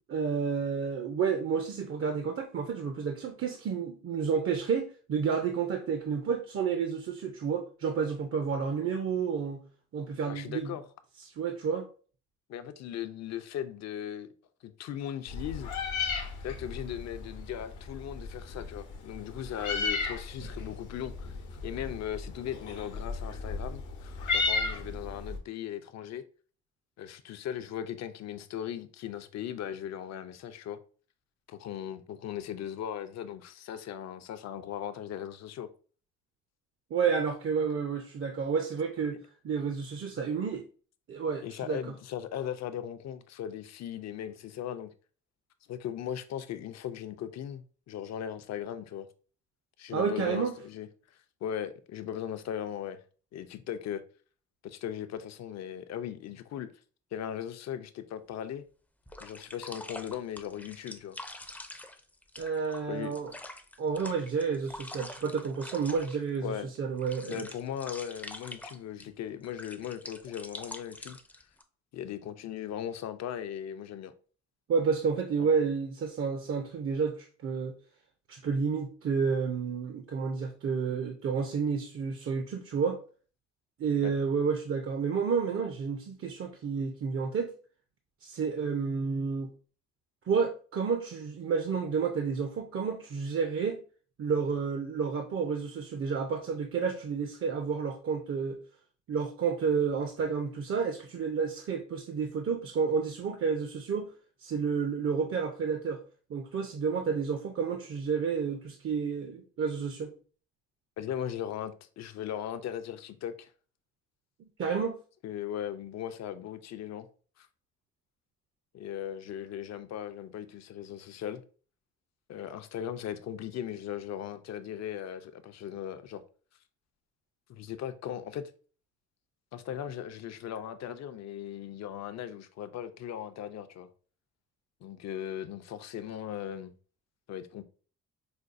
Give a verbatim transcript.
Heu, ouais, moi aussi, c'est pour garder contact, mais en fait, je me pose la question, qu'est-ce qui n nous empêcherait de garder contact avec nos potes sans les réseaux sociaux, tu vois? Genre, par exemple, on peut avoir leur numéro, on on peut faire Ah, je suis des d'accord. s ouais, tu vois? Mais en fait, le le fait de que tout le monde utilise, là, tu es obligé de mettre de dire à tout le monde de faire ça, tu vois? Donc du coup, ça le processus serait beaucoup plus long et même, heu, c'est tout bête, mais genre grâce à Instagram, genre par exemple, je vais dans un autre pays à l'étranger, heu, je suis tout seul, je vois quelqu'un qui met une story qui est dans ce pays, bah, je vais lui envoyer un message, tu vois? Pour qu'on pour qu'on essaie de se voir et tout ça, donc ça, c'est un ça, c'est un gros avantage des réseaux sociaux. Ouais, alors que ouais, ouais, ouais, je suis d'accord. Ouais, c'est vrai que les réseaux sociaux, ça unit et ouais, Et je suis ça aide d'accord. ça aide à faire des rencontres, que ce soit des filles, des mecs et cetera, donc c'est vrai que moi, je pense qu'une fois que j'ai une copine, genre j'enlève Instagram, tu vois? J'ai Ah même ouais, pas besoin carrément? d'inst j'ai ouais, j'ai pas besoin d'Instagram en vrai et TikTok, heu, bah, TikTok, j'ai pas de toute façon, mais ah oui et du coup, l il y avait un réseau social que je t'ai pas parlé, genre je sais pas si on le compte dedans, mais genre YouTube, tu vois? Genre Heu, You en en vrai, ouais, je dirais réseau social. Je sais pas toi ton consent, mais moi, je dirais réseau ouais, social, ouais, bah, heu, pour moi, ouais, moi YouTube, heu, je l'ai calé moi je moi pour le coup, j'aime vraiment bien YouTube. Il y a des contenus vraiment sympas et moi j'aime bien. ouais, parce qu'en fait et ouais, et ça, c'est un c'est un truc déjà, tu peux tu peux limite, hem, comment dire? Te te renseigner su sur YouTube, tu vois? Et Ouais. heu, ouais, ouais, je suis d'accord. Mais moi moi, maintenant, j'ai une petite question qui qui me vient en tête. C'est, hem, toi, comment tu imaginons que demain tu as des enfants, comment tu gérerais leur, heu, leur rapport aux réseaux sociaux? Déjà, à partir de quel âge tu les laisserais avoir leur compte, heu, leur compte, heu, Instagram, tout ça? Est-ce que tu les laisserais poster des photos? Parce qu'on on dit souvent que les réseaux sociaux, c'est le le le repère à prédateurs. Donc toi, si demain tu as des enfants, comment tu gérerais, heu, tout ce qui est réseaux sociaux? Bah, déjà moi je leur int je vais leur interdire TikTok Carrément? parce que ouais, pour moi ça abrutit les gens et heu, je je j'aime pas j'aime pas du tout ces réseaux social. Heu, Instagram ça va être compliqué mais je je leur interdirai, heu, à partir de genre, je sais pas quand en fait, Instagram je je je vais leur interdire mais il y aura un âge où je pourrais pas plus leur interdire, tu vois? Donc heu, donc forcément, hem, ça va être con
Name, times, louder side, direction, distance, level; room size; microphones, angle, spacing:
voice 1, 0.1-9.6 9.9-10.8 11.2-11.9 20.4-20.5 36.9-39.2 39.4-40.6 41.1-41.8 49.9-50.5 62.4-63.3 63.8-67.4 74.7-77.7 78.3-83.0 83.8-87.5 88.2-89.5 90.3-93.8 94.2-98.6 99.1-104.1 104.4-106.0 106.3-110.2 114.4-115.0, right 6 dB, 45° right, 0.6 m, -30 dB
voice 2, 10.3-10.8 12.5-14.3 14.6-15.7 16.4-26.2 27.0-30.8 31.5-35.7 41.4-44.9 45.7-49.1 49.8-50.9 51.4-53.0 53.3-54.0 54.6-56.7 57.1-58.6 59.2-61.2 62.9-63.2 66.4-66.7 67.3-71.2 71.9-74.1 75.4-75.5 84.0-84.1 111.0-113.5 115.2-117.1 117.4-117.5 118.7-121.4 122.3-126.2 127.5-128.5 129.5-133.9 134.8-136.7 137.3-137.6, left 10 dB, 60° left, 0.5 m, -38 dB
Meow, 15.3-25.4, left 4 dB, 80° left, 0.9 m, -35 dB
sound 1, 58.3-58.4 59.1-66.4 66.8-69.1 69.4-71.6, left 1 dB, 5° left, 0.4 m, -45 dB
5.1 x 2.2 x 2.5 m
cardioid pair, 90°, 30 cm